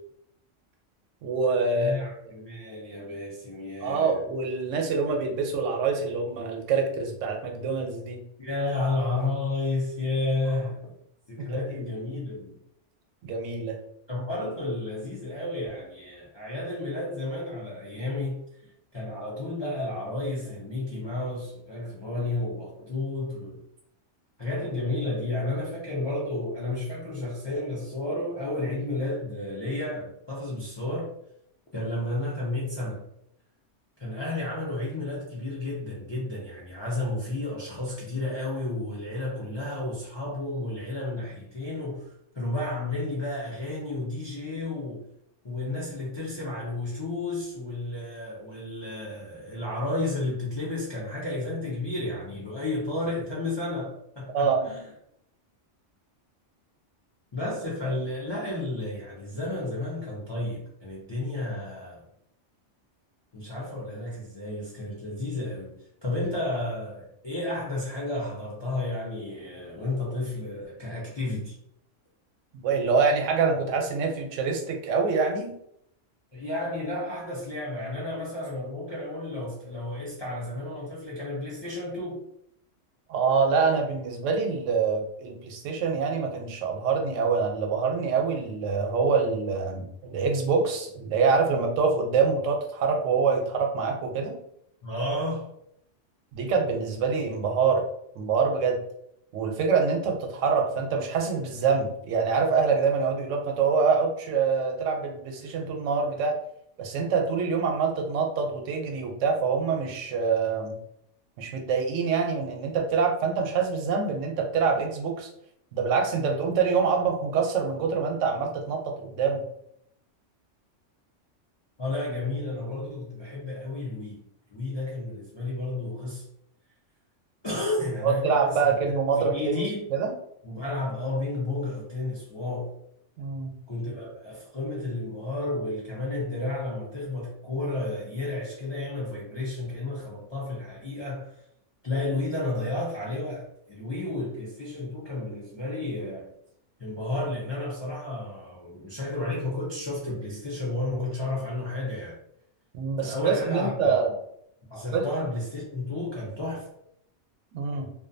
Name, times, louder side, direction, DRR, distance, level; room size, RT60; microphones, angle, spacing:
voice 1, 1.2-2.0 3.8-8.2 11.5-11.8 13.2-13.7 54.3-54.6 72.5-75.5 83.1-94.3 96.3-97.8 98.2-98.8 99.3-106.4 106.8-110.8 111.4-115.3 115.7-119.4 128.0-129.6 129.9-130.1 133.2-133.5 152.7-154.1 154.9-155.0 157.5-157.9, right 5 dB, 85° right, 3 dB, 0.9 m, -25 dB
voice 2, 1.7-4.2 8.4-10.9 11.3-12.6 14.1-23.6 24.4-31.1 31.7-33.0 34.0-45.1 45.4-54.9 57.3-62.0 63.3-71.6 76.3-82.2 94.8-95.5 121.8-124.2 124.5-126.3 127.4-128.7 129.2-129.8 130.4-132.7 133.7-141.4 141.8-146.3 146.8-152.2 153.0-154.0 154.7-156.7, left 2 dB, 45° left, -6 dB, 0.3 m, -32 dB
2.5 x 2.2 x 2.5 m, 0.73 s
omnidirectional pair, 1.3 m